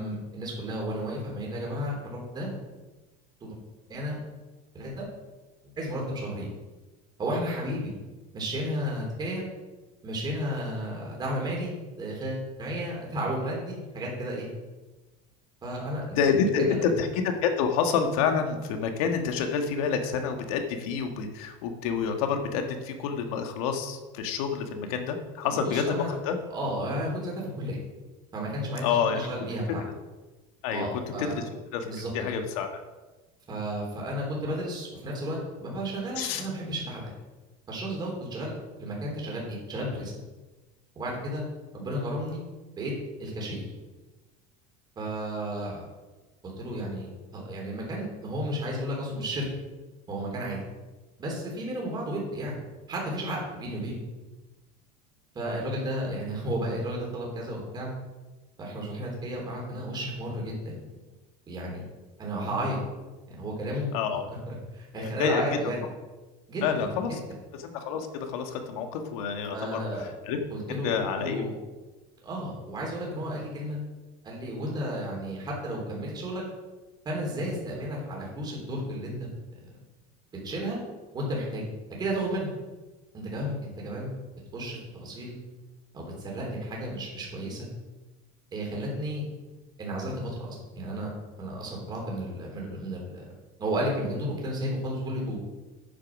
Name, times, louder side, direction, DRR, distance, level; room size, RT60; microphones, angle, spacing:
voice 1, 0.0-2.6 3.4-3.6 3.9-4.2 4.7-5.1 5.8-6.5 7.2-7.9 8.3-9.4 10.0-14.5 15.6-16.9 25.4-26.1 26.5-27.8 28.3-29.8 30.7-31.4 31.9-32.1 33.5-37.1 37.7-38.5 38.8-40.1 41.0-41.4 41.7-42.4 42.8-42.9 43.2-43.7 45.0-45.8 46.6-49.5 50.1-50.6 51.2-52.6 52.9-54.0 55.4-57.9 58.6-60.8 61.5-61.8 62.2-62.8 63.3-63.9 64.5-65.8 66.5-67.2 69.5-70.1 70.5-71.5 72.2-73.9 74.2-76.4 77.1-79.2 80.4-80.8 81.1-81.6 82.0-82.5 83.1-84.2 84.5-85.3 85.9-87.7 88.5-89.2 89.8-91.1 91.4-93.2 93.6-95.4, equal, 25° right, -2 dB, 3.6 m, -33 dB
voice 2, 16.2-26.4 28.8-29.2 30.6-31.0 31.3-31.4 31.7-31.8 32.1-32.7 36.2-36.4 63.9-64.2 65.0-65.4 66.6-67.2 67.7-69.8 70.3-70.4 70.7-71.5, left 6 dB, 75° left, 5 dB, 1.6 m, -28 dB
9.6 x 6.8 x 6.1 m, 1.2 s
cardioid pair, 150°, 18 cm